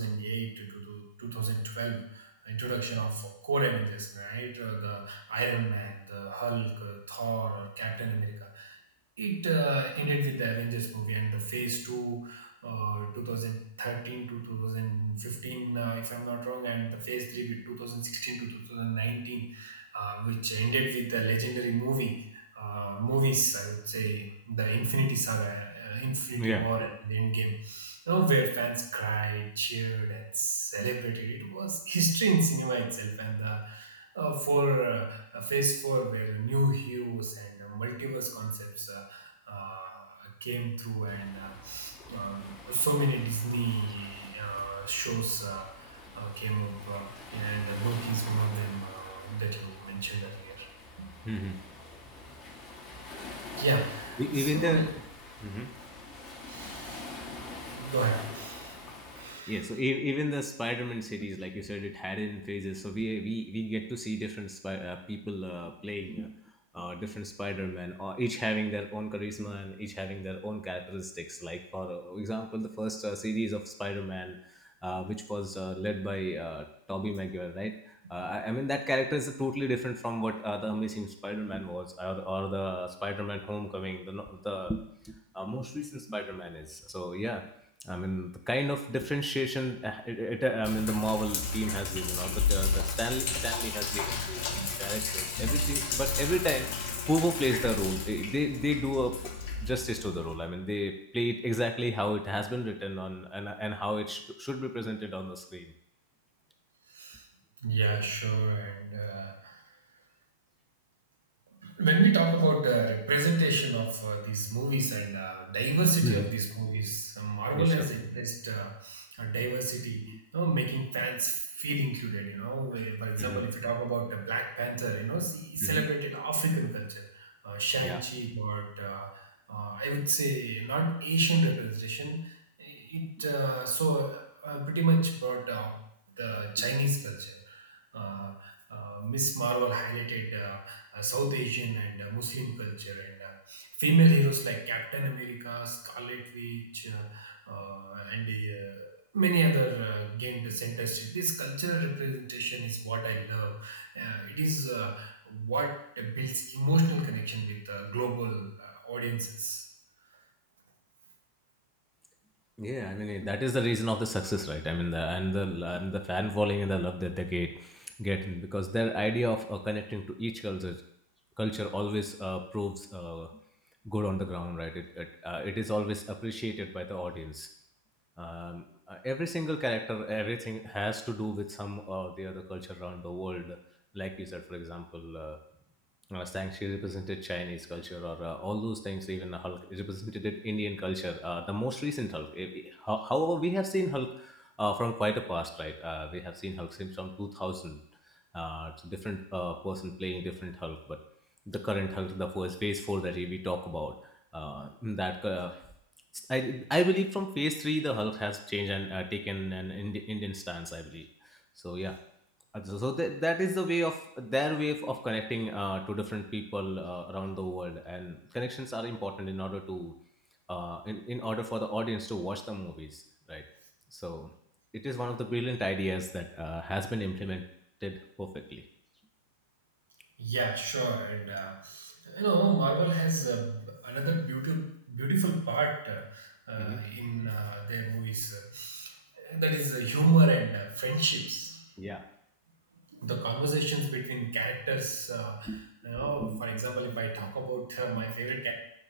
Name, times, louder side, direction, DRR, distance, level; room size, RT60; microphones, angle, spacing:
voice 1, 0.0-8.8 9.2-50.7 51.0-51.1 53.6-54.9 55.4-55.5 56.5-57.0 57.7-58.8 59.1-59.7 94.6-94.7 106.9-107.3 107.6-109.6 111.6-135.8 136.2-159.6 160.1-160.2 230.2-241.7 242.9-248.5, right 3 dB, 65° right, 4 dB, 0.6 m, -31 dB
voice 2, 26.3-26.6 51.2-51.6 54.2-54.9 55.4-55.8 59.5-66.3 66.7-87.4 87.8-99.1 99.6-105.7 116.0-116.3 117.5-117.9 120.1-120.2 122.7-122.8 123.2-123.4 125.6-125.9 127.8-128.0 162.6-170.8 171.4-173.3 173.8-177.5 178.2-183.6 183.9-185.4 186.1-197.8 198.3-201.0 201.5-205.6 206.3-211.4 211.6-211.9 212.5-219.9 220.5-223.0 223.3-223.4 223.9-224.3 224.7-227.4 227.8-228.6 236.6-236.8 241.8-242.0 245.5-245.6 246.1-246.4 247.9-248.0, equal, ahead, 4 dB, 0.4 m, -33 dB
Waves surf, 41.1-59.4, left 2 dB, 30° left, 1.0 m, -45 dB
Sink (filling or washing), 90.6-100.3, left 4 dB, 50° left, 0.5 m, -32 dB
6.2 x 2.6 x 3.0 m, 0.69 s
figure-of-eight pair, 90°, 0 cm